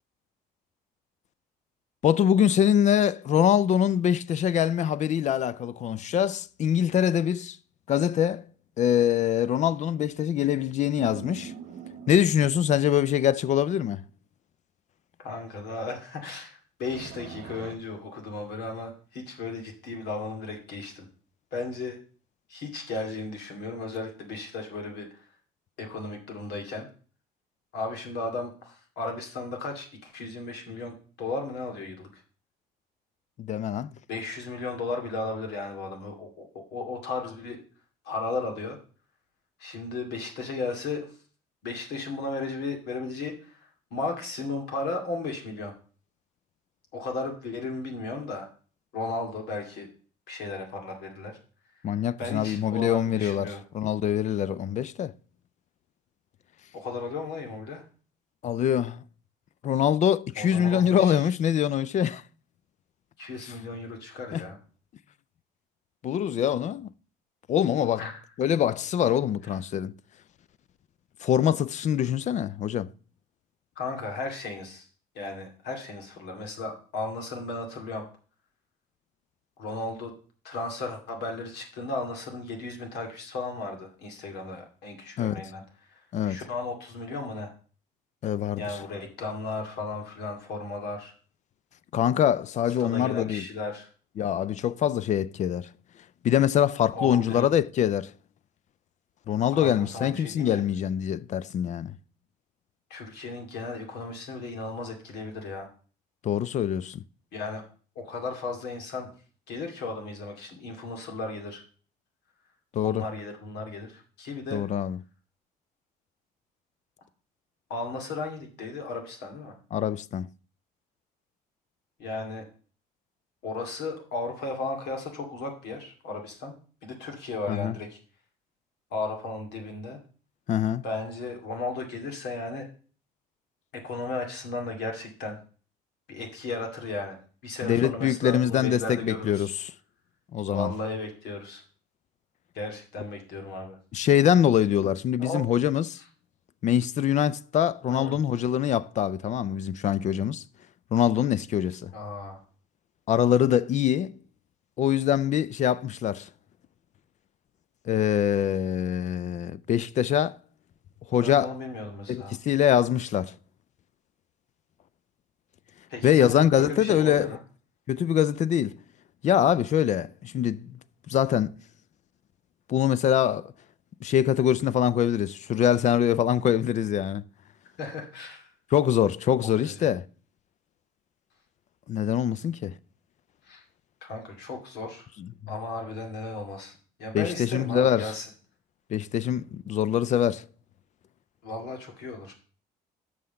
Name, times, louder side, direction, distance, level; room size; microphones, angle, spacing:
voice 1, 2.0-7.6 7.9-8.5 8.8-11.5 12.1-14.0 33.4-33.9 51.8-55.1 58.4-59.0 59.6-62.2 64.3-64.5 66.0-66.9 67.5-68.1 68.4-69.9 71.2-72.9 85.2-85.4 86.1-86.4 88.2-88.6 91.9-93.4 94.2-95.7 96.2-98.1 99.3-101.9 106.2-107.0 112.7-113.0 114.5-115.0 119.7-120.3 127.5-127.7 130.5-130.8 137.6-139.5 140.3-140.7 143.9-146.0 146.6-150.4 150.9-151.9 153.1-154.1 154.8-156.3 157.9-160.4 161.1-161.5 162.1-163.3 166.0-167.3 167.9-168.8 169.2-170.8 171.1-171.5 172.7-173.5 174.0-177.2 178.7-180.0 181.9-182.8 185.2-185.3 187.1-188.1 188.9-190.5, left 10 dB, 45° left, 0.4 m, -24 dB
sound 1, 11.0-12.8 16.9-17.8, right 8 dB, 70° right, 0.8 m, -42 dB
voice 2, 15.2-21.1 21.5-22.0 22.5-25.3 25.8-26.9 27.7-32.2 34.1-37.6 38.0-38.8 39.6-41.1 41.6-45.7 46.9-48.5 48.9-49.9 50.3-51.4 52.2-53.6 56.7-57.8 60.4-61.3 63.2-64.6 68.0-68.2 73.8-74.9 75.1-78.1 79.6-80.1 80.4-85.6 85.9-87.5 88.6-91.1 92.8-93.9 96.9-97.4 99.5-100.6 102.9-105.7 107.3-107.6 108.0-109.1 109.5-111.6 112.8-114.6 117.7-119.6 122.0-122.5 123.4-126.5 126.8-128.0 128.9-130.0 130.8-132.7 133.7-135.4 136.1-139.5 140.5-141.6 142.5-143.8 145.2-145.4 147.9-148.2 151.9-152.4 161.2-162.4 165.9-167.4 177.8-178.5 179.6-179.9 183.4-183.6 184.0-185.1 185.5-186.7 187.0-188.3 191.4-192.3, left 3 dB, 75° left, 2.3 m, -35 dB
6.5 x 5.6 x 6.8 m
cardioid pair, 110°, 17 cm